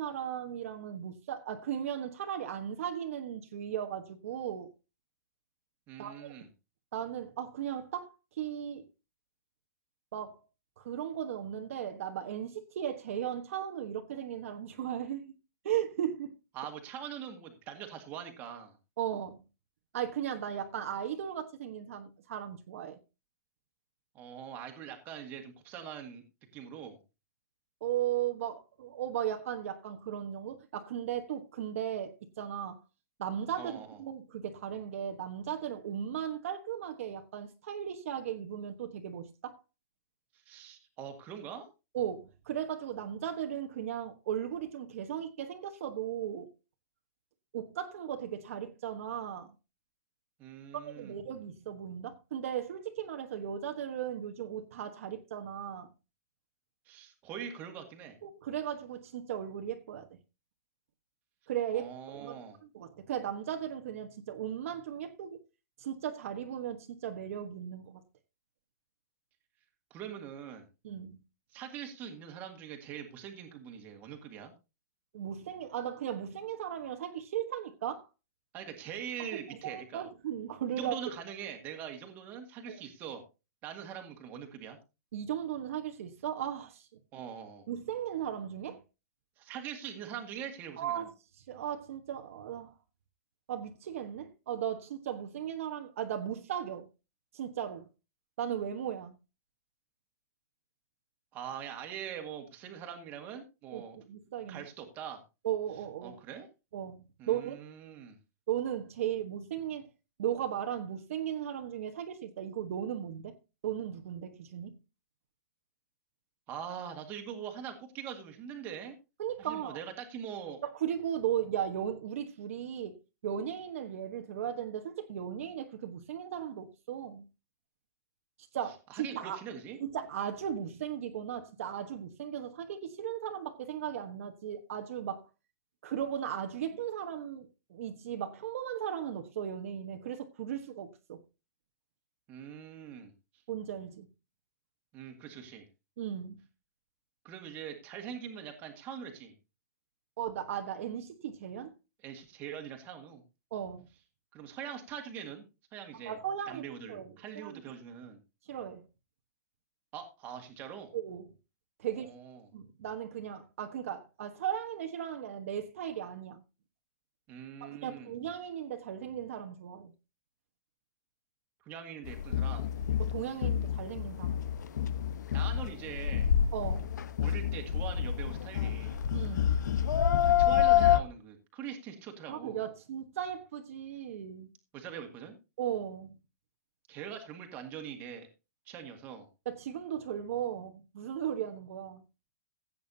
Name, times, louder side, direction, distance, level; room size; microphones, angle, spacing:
voice 1, 0.0-4.7 6.0-6.3 6.9-8.9 10.1-10.4 10.8-15.3 15.6-16.3 19.0-19.4 19.9-23.0 27.8-32.8 33.2-39.6 41.9-46.5 47.5-49.5 50.7-55.9 58.2-60.1 61.5-62.4 62.7-65.4 65.8-68.0 70.8-71.2 75.1-78.1 79.2-80.9 82.7-82.8 85.1-86.9 87.7-88.8 90.8-92.7 93.5-96.9 97.3-97.9 98.4-99.2 103.7-104.6 105.4-106.2 106.7-107.6 108.5-109.9 110.2-113.3 113.6-114.8 119.2-119.8 120.6-123.0 123.2-127.2 128.5-129.4 129.8-135.3 135.8-141.2 143.5-144.1 146.0-146.4 150.2-151.7 153.5-153.9 156.0-157.6 158.5-158.8 160.9-161.3 161.8-162.1 162.5-166.4 167.6-169.9 173.0-174.4 176.5-176.9 179.1-179.5 182.3-184.5 185.6-186.1 189.4-192.0, right 10 dB, 50° right, 1.3 m, -36 dB
voice 2, 5.9-6.5 16.6-18.8 24.1-26.2 26.5-27.0 33.6-34.0 40.5-41.7 50.4-51.2 56.9-58.2 61.7-62.6 69.9-70.7 71.5-74.5 78.5-80.0 80.8-83.2 83.6-84.8 87.1-87.6 89.4-91.1 101.3-104.0 104.5-105.2 106.0-106.5 107.2-108.2 116.5-119.0 119.4-120.6 128.9-129.8 142.3-143.1 144.9-145.7 147.2-149.3 152.0-153.2 154.3-155.4 155.7-156.2 156.5-158.2 159.9-160.9 161.9-162.5 167.3-168.1 171.6-172.7 175.3-176.3 177.2-179.0 180.2-182.6 184.7-185.3 186.9-188.3 188.7-189.3, right 8 dB, 20° right, 1.9 m, -43 dB
Langtang Nepal mountain chants, 172.0-181.0, left 9 dB, 80° left, 1.1 m, -28 dB
16.0 x 8.7 x 2.8 m
hypercardioid pair, 175°, 9 cm